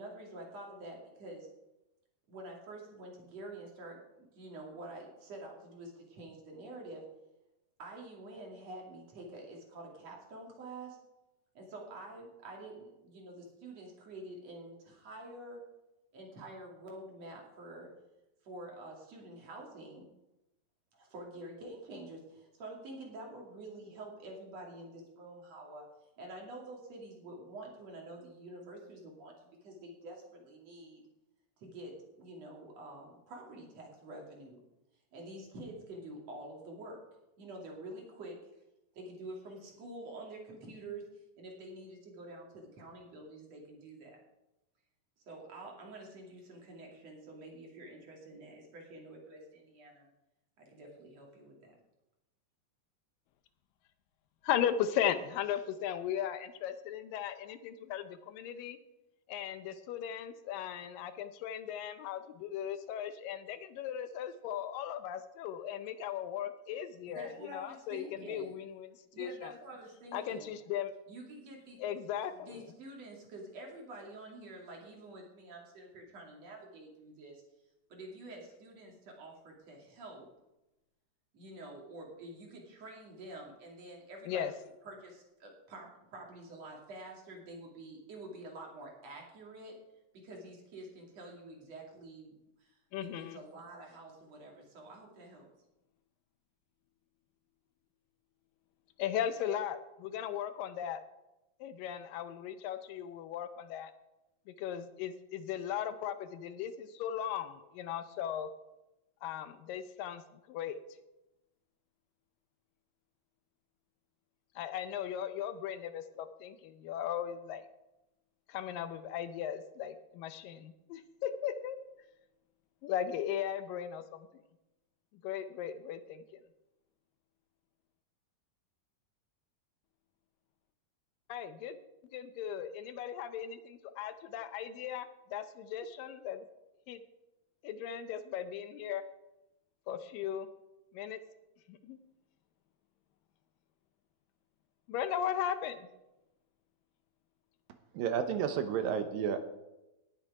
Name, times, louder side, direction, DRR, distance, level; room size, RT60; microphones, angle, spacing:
voice 1, 0.0-1.5 2.3-7.0 7.8-11.0 11.5-15.6 16.1-17.9 18.4-20.0 20.9-25.9 26.2-31.0 31.6-34.6 35.1-37.0 37.4-38.4 38.9-41.0 41.4-44.2 45.3-50.1 50.6-51.8 67.1-68.6 69.1-70.5 71.1-71.8 72.3-77.4 77.9-80.3 81.3-89.7 90.1-95.5, right 2 dB, 50° right, 0 dB, 3.2 m, -48 dB
voice 2, 54.4-58.8 59.3-69.5 70.1-71.0 71.8-72.7 84.3-84.5 92.9-93.4 99.0-101.0 101.6-103.9 104.6-108.5 109.2-110.2 110.5-110.8 114.6-117.6 118.5-121.8 122.8-124.3 125.2-126.2 131.3-131.8 132.1-136.4 136.9-137.0 137.6-139.0 139.9-140.5 140.9-141.2 141.7-142.0 144.9-145.9, left 9 dB, 80° left, 10 dB, 2.3 m, -37 dB
voice 3, 147.9-149.4, right 8 dB, 80° right, 9 dB, 2.6 m, -31 dB
18.5 x 6.8 x 4.8 m, 0.93 s
omnidirectional pair, 4.1 m